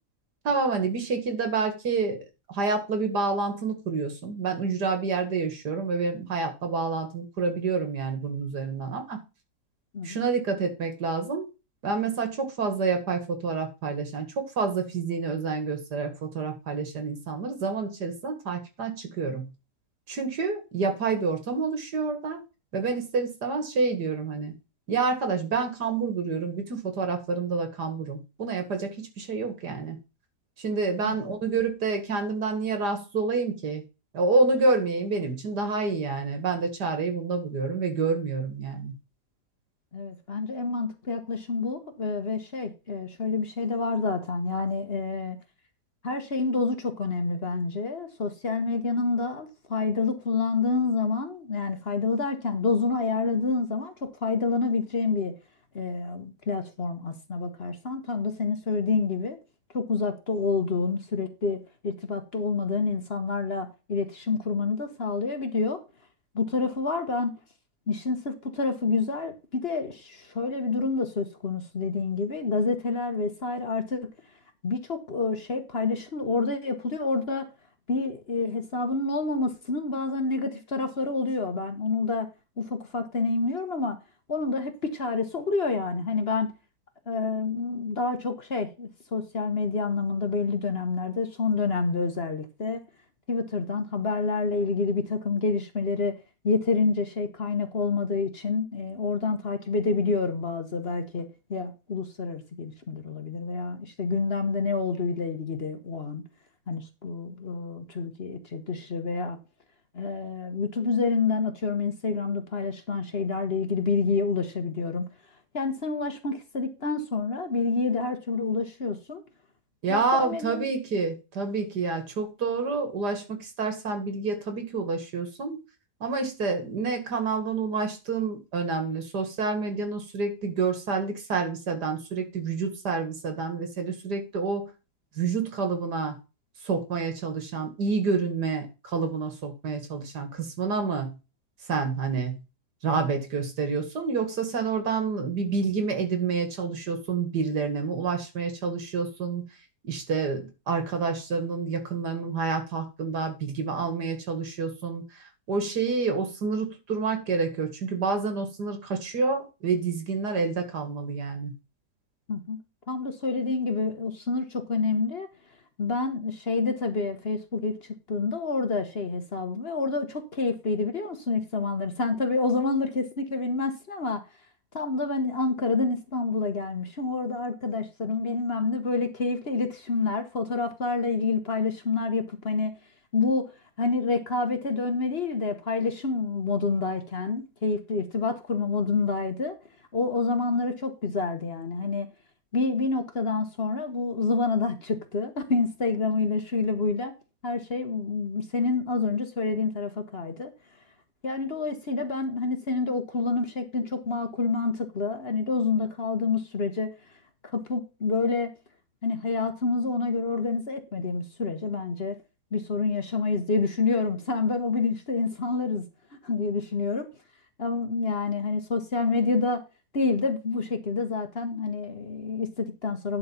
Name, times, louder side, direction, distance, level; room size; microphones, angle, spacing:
voice 1, 0.4-2.2 2.5-9.2 10.0-11.5 11.8-19.5 20.1-22.4 22.7-24.6 24.9-30.0 30.6-33.8 34.1-38.9 119.8-125.6 126.0-134.7 135.2-136.2 136.6-141.1 141.7-142.4 142.8-149.5 149.8-161.5, right 4 dB, 80° right, 2.5 m, -28 dB
voice 2, 39.9-45.4 46.0-53.9 54.2-55.3 55.7-59.4 59.7-65.8 66.3-67.3 67.9-74.0 74.6-77.5 77.9-82.3 82.6-84.0 84.3-86.5 87.1-92.8 93.3-96.1 96.4-106.2 106.7-109.4 109.9-115.1 115.5-119.2 119.9-120.6 162.3-162.6 162.9-165.3 165.8-167.7 168.1-174.2 174.7-182.7 183.1-183.5 183.8-189.5 189.9-192.1 192.5-197.1 197.4-200.5 201.2-206.9 207.5-208.5 209.0-212.1 212.5-215.8 216.2-217.1 217.6-219.6 219.9-223.2, left 4 dB, 40° left, 1.3 m, -28 dB
11.0 x 4.0 x 5.6 m
omnidirectional pair, 1.7 m